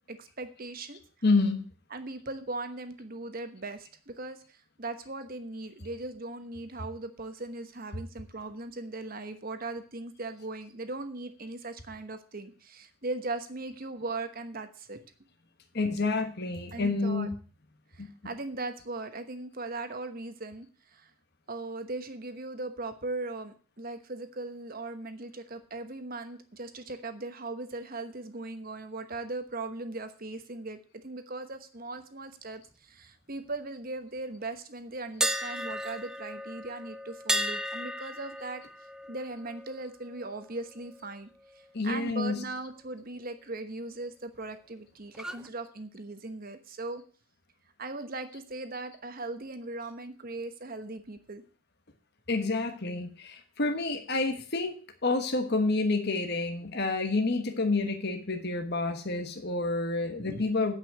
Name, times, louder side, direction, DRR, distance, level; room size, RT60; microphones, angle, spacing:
voice 1, 0.1-1.0 1.9-15.0 16.7-17.3 17.9-20.7 20.9-21.1 21.5-38.6 39.1-41.3 41.8-47.0 47.8-51.4 60.2-60.5, right 2 dB, 40° right, 9 dB, 1.1 m, -39 dB
voice 2, 1.2-1.6 15.7-17.3 18.0-18.1 41.7-42.4 52.3-54.7 55.0-60.7, left 3 dB, 50° left, 5 dB, 1.2 m, -28 dB
sound 1, 35.2-41.1 41.4-41.7 45.1-45.5, equal, 5° right, 0.4 m, -35 dB
9.3 x 5.5 x 7.9 m, 0.41 s
head